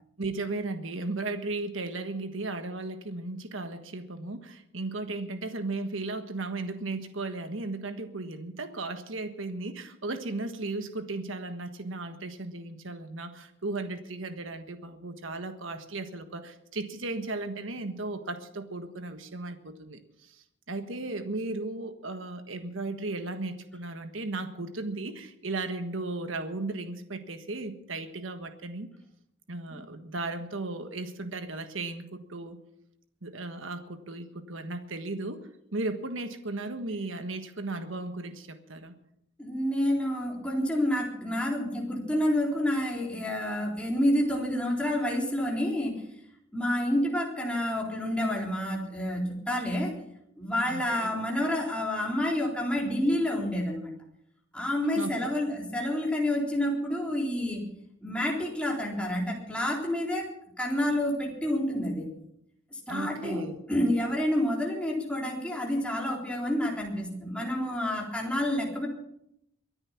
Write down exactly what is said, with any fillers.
నిజమేనండి. Embroidery, tailoring ఇది ఆడవాళ్ళకి మంచి కాలక్షేపము. ఇంకోటేంటంటే అసలు మేము ఫీల్ అవుతున్నాము ఎందుకు నేర్చుకోవాలి అని. ఎందుకంటే ఇప్పుడు ఎంత కాస్ట్‌లీ అయిపోయింది. ఒక చిన్న స్లీవ్స్ కుట్టించాలన్నా, చిన్న ఆల్టరేషన్ చేయించాలన్నా రెండు వందలు, మూడు వందలు అంటే బాబు చాలా కాస్ట్‌లీ అసలు. ఒక స్టిచ్ చేయించాలంటేనే ఎంతో ఖర్చుతో కూడుకున్న విషయం అయిపోతుంది. అయితే మీరు ఆహ్, ఎంబ్రాయిడరీ ఎలా నేర్చుకున్నారు అంటే నాకు గుర్తుంది. ఇలా రెండు రౌండ్ రింగ్స్ పెట్టేసి టైట్‌గా బట్టని ఆహ్, దారంతో ఏస్తుంటారు కదా! చైన్ కుట్టు, ఆహ్, ఆ కుట్టు, ఈ కుట్టు అని నాకు తెలీదు. మీరెప్పుడు నేర్చుకున్నారు? మీ నేర్చుకున్న అనుభవం గురించి చెప్తారా? నేను కొంచెం నాకు నాకు గుర్తున్నంత వరకు నా ఆహ్, ఎనిమిది, తొమ్మిది సంవత్సరాల వయసులోని మా ఇంటి పక్కన ఒకళ్ళుండేవాళ్ళు. మా ఆహ్, చుట్టాలే. వాళ్ళ మనవరా ఆహ్, అమ్మాయి ఒక అమ్మాయి ఢిల్లీలో ఉండేదనమాట. ఆ అమ్మాయి ఓకే. సెలవులు సెలవులకని వచ్చినప్పుడు ఈ మ్యాటి క్లాత్ అంటారు. అంటే క్లాత్ మీదే కన్నాలు పెట్టి ఉంటుందది. ఓకే. స్టార్టింగ్ ఎవరైనా మొదలు నేర్చుకోవడానికి అది చాలా ఉపయోగమని నాకనిపిస్తుంది. మనము ఆ కన్నాలు లెక్క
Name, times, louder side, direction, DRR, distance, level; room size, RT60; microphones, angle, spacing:
voice 1, 0.2-28.9 29.5-32.6 33.2-38.9 50.7-51.1 55.0-55.1 62.9-63.6, right 2 dB, 70° right, 8 dB, 1.5 m, -36 dB
voice 2, 39.4-46.1 46.5-50.0 50.4-53.9 54.5-57.6 58.0-62.1 62.7-68.9, left 1 dB, 5° left, -1 dB, 3.8 m, -29 dB
23.0 x 9.9 x 5.9 m, 0.76 s
head